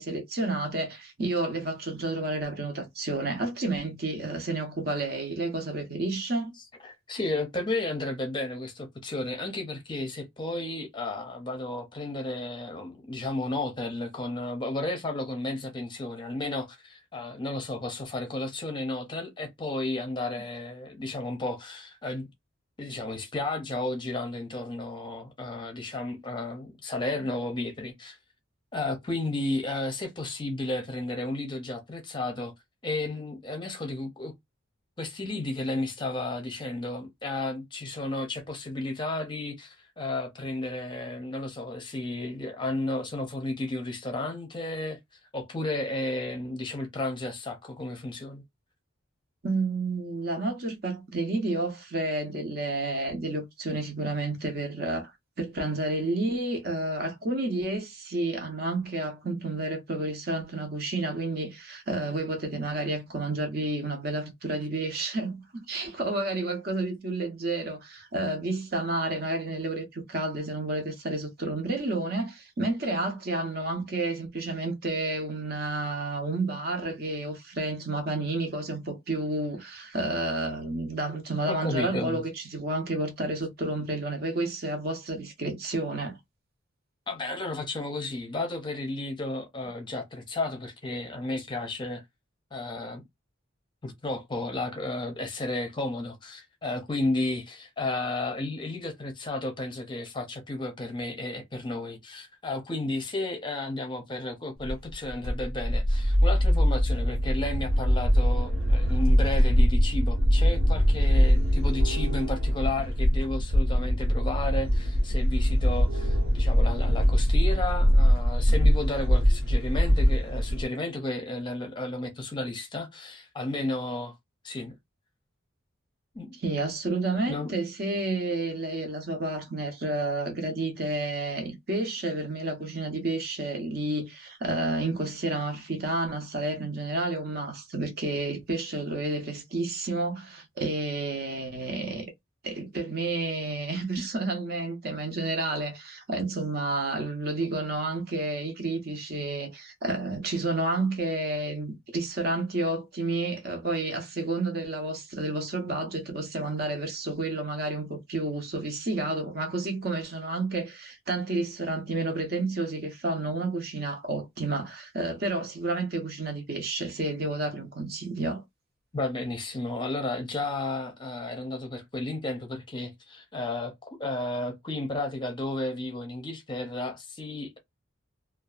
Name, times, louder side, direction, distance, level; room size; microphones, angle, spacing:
voice 1, 0.0-6.5 49.4-55.1 55.4-86.2 126.4-142.1 142.4-168.4, right 2 dB, 50° right, 0.7 m, -30 dB
voice 2, 6.8-22.3 22.8-28.2 28.7-32.5 32.8-34.3 35.0-45.0 45.3-48.4 81.4-82.2 87.1-92.0 92.5-93.0 93.8-124.1 124.4-124.8 126.1-126.4 127.2-127.5 168.9-173.7 174.0-177.6, left 2 dB, 20° left, 0.6 m, -33 dB
sound 1, 104.7-120.6, equal, 90° right, 1.1 m, -22 dB
2.6 x 2.3 x 2.3 m
head